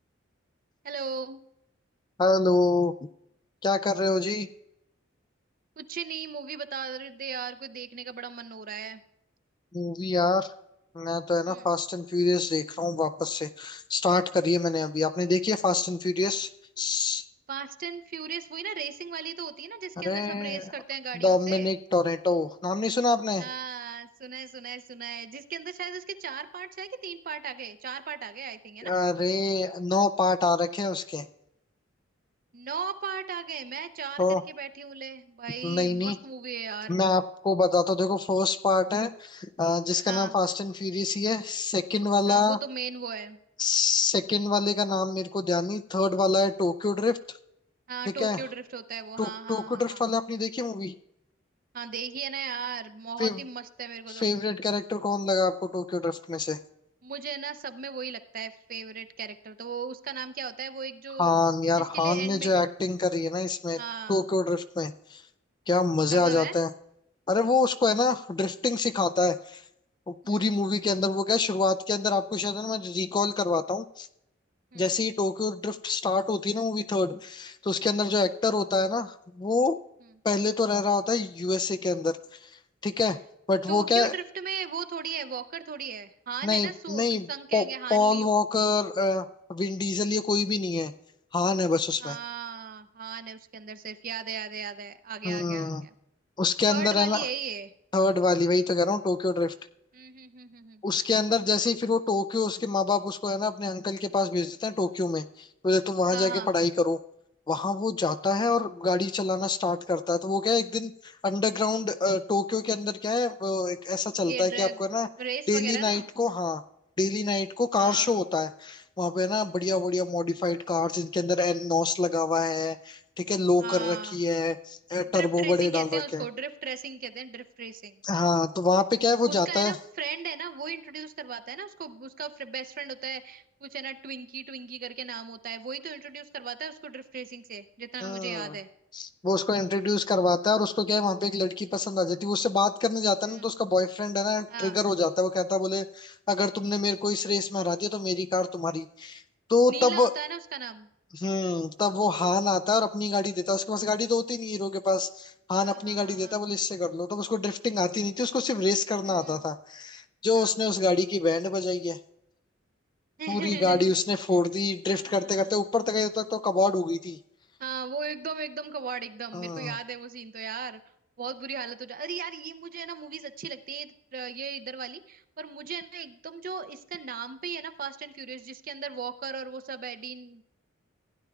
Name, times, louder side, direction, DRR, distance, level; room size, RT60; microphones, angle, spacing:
voice 1, 0.8-1.4 5.8-9.0 11.5-11.6 17.5-21.7 23.4-28.9 32.5-37.2 40.0-40.3 42.3-43.4 47.9-50.0 51.7-54.3 57.0-61.3 61.8-62.5 63.8-64.2 66.1-66.5 70.2-70.4 74.7-74.9 77.8-78.0 83.7-88.3 92.0-95.9 96.7-97.7 99.9-100.8 106.1-106.5 114.2-114.8 115.2-116.1 117.8-118.2 123.6-124.2 125.1-128.0 129.2-138.7 143.2-143.4 144.5-144.8 149.7-150.9 155.5-156.4 159.1-159.4 160.3-160.5 163.2-163.8 164.9-165.5 167.6-170.8 171.2-180.4, right 6 dB, 45° right, 11 dB, 0.5 m, -37 dB
voice 2, 2.2-2.9 3.6-4.5 9.7-10.5 10.9-16.5 16.8-17.2 20.0-20.6 21.1-23.5 28.8-31.2 34.2-34.4 35.6-36.2 36.9-42.6 43.6-47.2 48.1-48.4 49.2-50.9 53.2-53.4 54.1-56.6 61.2-63.8 64.1-65.2 65.7-66.7 67.3-69.6 70.1-74.1 74.7-79.8 80.2-82.2 82.8-83.2 83.5-84.1 86.4-87.6 87.9-90.9 91.3-92.2 95.2-95.8 96.4-97.2 97.9-99.5 100.8-107.0 107.5-115.1 115.5-116.6 117.0-126.2 128.0-129.8 138.0-138.5 138.9-149.2 149.5-150.1 151.1-162.0 163.3-167.2 169.3-169.8, left 3 dB, 20° left, 11 dB, 0.3 m, -26 dB
16.0 x 10.5 x 2.3 m, 0.83 s
head